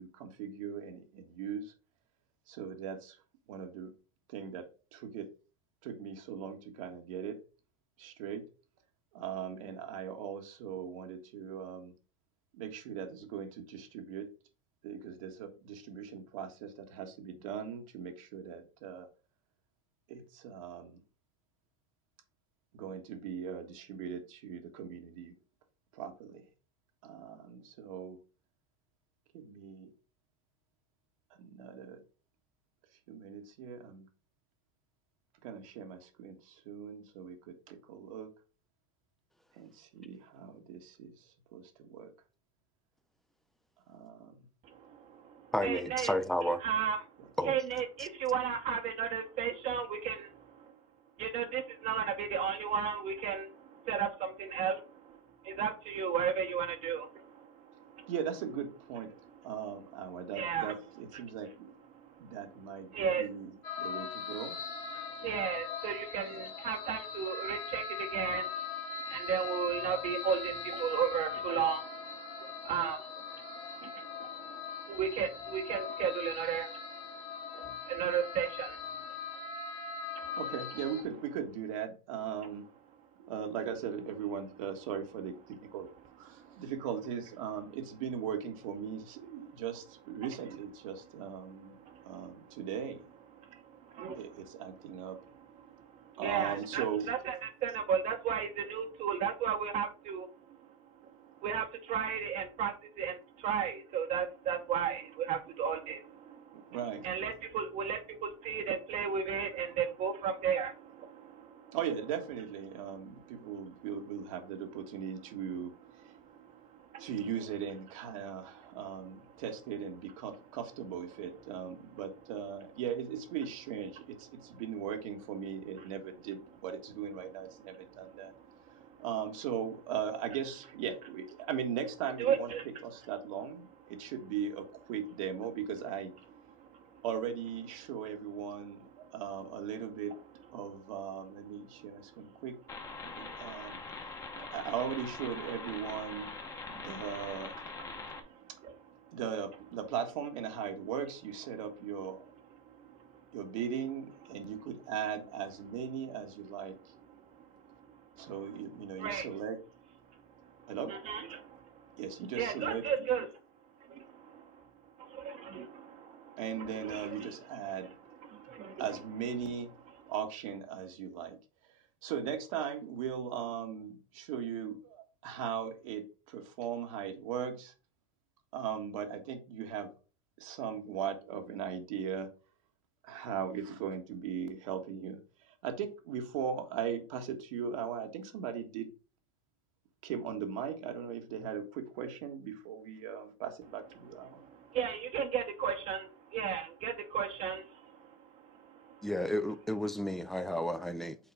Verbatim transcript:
you configure and, and use. So that's one of the things that took it took me so long to kind of get it straight. Um, and I also wanted to um, make sure that it's going to distribute, because there's a distribution process that has to be done to make sure that uh, it's um, going to be uh, distributed to the community properly. Um, so give me another few minutes here. I'm gonna share my screen soon so we could take a look and see how this is supposed to work. Um, Hi, hey, Nate. Sorry, Howard. Um, oh. Hey, Nate, if you want to have another session, we can, you know, this is not going to be the only one. We can set up something else. It's up to you, whatever you want to do. Yeah, that's a good point, um, Howard. That, yeah. that, it seems like that might yes. be the way to go. Yeah, so you can have time to recheck it again, and then we will not be holding people over too long. Um, we can we can schedule another another session. Okay, yeah, we could we could do that. Um, uh, like I said, everyone, uh, sorry for the technical difficulties. Um, it's been working for me just recently, just um, uh, today. It's acting up. Yeah, um, so that's, that's understandable. That's why it's a new tool. That's why we have to we have to try it and practice it and try it. So that's that's why we have to do all this. Right. And let people we let people see it and play with it and then go from there. Oh yeah, definitely. Um, people will, will have that opportunity to to use it and kind of um, test it and be com comfortable with it. Um, but uh, yeah, it, it's really strange. It's it's been working for me. It never did what it's doing right now. It's never done that. Um, so uh, I guess yeah. We, I mean, next time it won't take us that long. It should be a quick demo because I already show everyone um, a little bit of. Um, let me share my screen quick. Um, I already showed everyone. The, the the platform and how it works. You set up your your bidding and you could add as many as you like. So you, you know you right. select. Hello. Mm-hmm. Yes, you just yeah, select. Good, good, good. And then uh, you just add as many auction as you like. So next time we'll um, show you how it performs, how it works, um, but I think you have somewhat of an idea how it's going to be helping you. I think before I pass it to you, I think somebody did came on the mic. I don't know if they had a quick question before we uh, pass it back to you. Yeah, you can get the question. Yeah, get the question. Yeah, it it was me. Hi, Hawa. Hi, Nate.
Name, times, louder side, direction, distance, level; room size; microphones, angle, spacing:
voice 1, 0.0-1.7 2.5-3.2 3.5-3.9 4.3-5.3 5.8-7.4 8.0-8.4 9.1-11.9 12.5-14.3 14.8-19.1 20.1-21.0 22.7-25.3 25.9-26.4 27.0-28.2 29.3-29.9 31.3-32.0 33.1-34.1 35.4-38.3 39.5-42.1 43.9-44.5 47.2-47.3 58.1-59.2 59.4-61.7 62.2-63.5 63.8-64.6 66.2-66.5 80.4-82.7 83.2-85.9 86.2-91.7 92.0-93.1 94.1-95.2 96.2-97.1 106.5-107.1 111.7-115.7 116.0-116.1 117.0-128.3 129.0-136.1 137.0-140.1 140.5-142.6 143.0-143.8 144.3-146.4 146.7-147.6 149.1-152.3 153.3-156.9 158.2-159.6 160.7-160.9 162.0-162.8 163.1-163.3 166.4-167.9 168.8-169.7 170.1-171.4 171.6-177.7 178.5-179.9 180.4-182.3 183.0-188.9 190.0-194.4, right 8 dB, 80° right, 1.5 m, -39 dB
voice 2, 44.6-46.1 46.6-47.0 47.4-50.7 51.2-58.1 60.3-60.7 61.9-62.3 62.9-63.3 64.9-68.7 69.1-79.2 80.1-80.4 86.4-86.6 91.8-92.3 93.4-94.2 95.7-100.3 101.0-101.1 101.4-106.8 107.0-111.7 116.3-117.1 128.2-128.4 128.7-128.9 132.2-132.6 136.6-136.7 148.0-148.7 152.7-152.8 157.4-157.5 158.2-158.3 159.0-159.3 160.6-162.0 162.4-163.3 163.9-164.6 165.0-167.3 168.3-168.9 194.4-199.1, right 7 dB, 45° right, 0.9 m, -35 dB
voice 3, 45.5-46.6 47.4-47.6 48.0-48.1 199.0-201.2, equal, ahead, 0.5 m, -32 dB
sound 1, 63.6-81.0, left 5 dB, 45° left, 2.3 m, -41 dB
sound 2, 142.7-148.2, left 3 dB, 20° left, 1.1 m, -43 dB
5.8 x 4.0 x 4.9 m
supercardioid pair, 130°, 17 cm